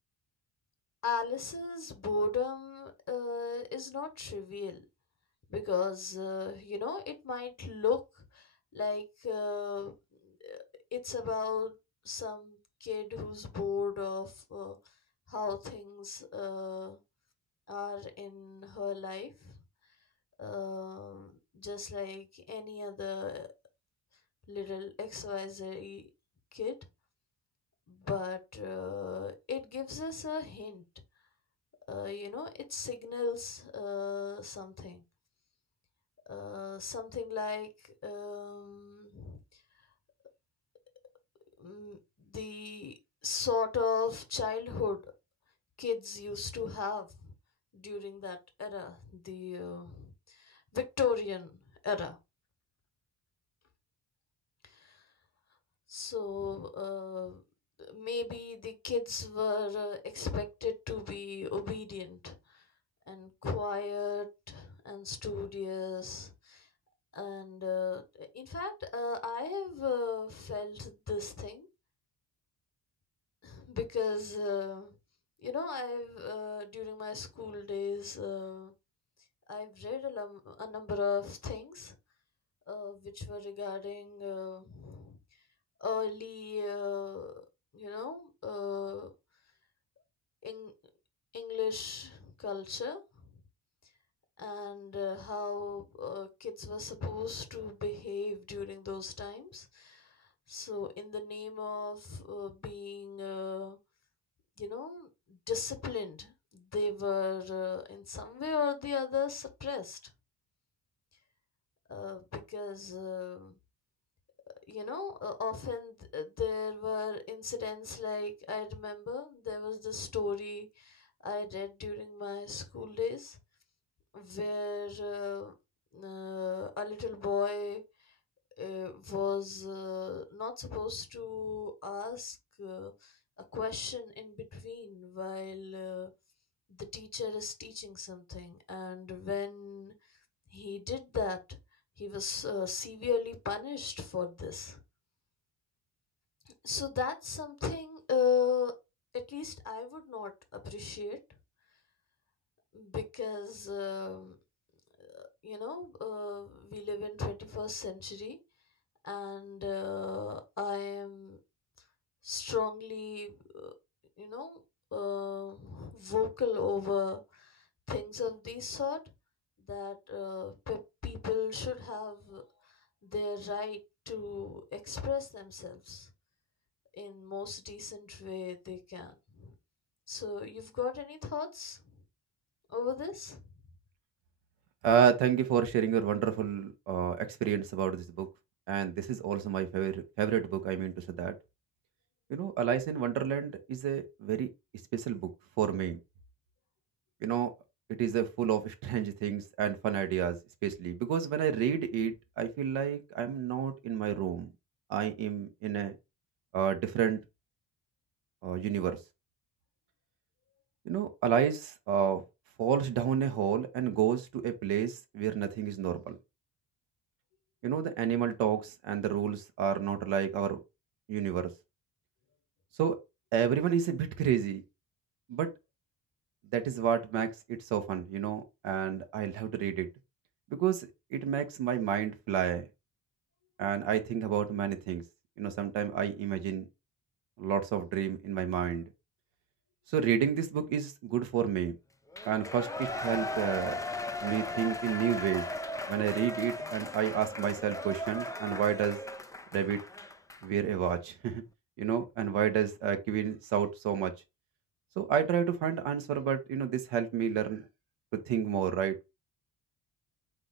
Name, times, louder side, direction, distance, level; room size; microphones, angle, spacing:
voice 1, 1.0-4.8 5.5-9.9 10.2-10.6 10.9-11.8 12.0-14.8 15.3-17.0 17.7-19.5 20.4-23.5 24.5-26.0 26.5-26.7 27.9-30.8 31.9-35.0 36.3-39.4 41.6-42.9 43.2-45.0 45.8-47.3 47.7-52.2 54.6-55.0 55.9-57.4 57.9-62.6 63.1-66.7 67.1-71.7 73.4-74.9 75.4-78.7 79.5-82.0 82.7-85.2 85.8-87.4 87.7-89.1 90.4-90.7 91.3-93.0 94.4-100.1 100.5-103.8 104.6-110.0 111.9-113.6 114.7-123.4 124.1-125.5 125.9-127.8 128.6-133.2 133.5-136.1 136.7-139.9 140.5-141.6 142.0-144.8 146.4-148.7 149.1-151.2 152.7-154.4 155.1-158.4 159.0-161.4 162.2-163.7 164.2-164.6 164.9-169.0 169.6-172.7 173.0-173.8 174.1-176.1 176.9-179.6 180.1-181.8 182.7-183.4, left 5 dB, 35° left, 1.3 m, -36 dB
voice 2, 184.8-188.3 188.7-191.3 192.3-194.5 194.9-195.3 195.6-196.0 197.2-197.5 198.0-204.5 204.9-205.9 206.5-207.2 208.4-209.0 210.8-212.2 212.6-216.2 217.6-220.6 221.1-221.5 222.8-223.0 223.3-224.6 225.3-225.5 226.5-229.9 230.5-232.6 233.6-235.0 235.4-236.7 237.4-238.8 239.9-241.7 242.2-243.8 244.2-245.4 245.9-249.0 249.5-249.8 250.4-251.4 251.8-254.1 255.0-257.6 258.3-259.0, right 9 dB, 80° right, 0.9 m, -30 dB
Shout / Cheering, 242.1-250.5 250.9-251.0, left 2 dB, 10° left, 0.4 m, -37 dB
3.9 x 3.3 x 3.9 m
supercardioid pair, 50°, 44 cm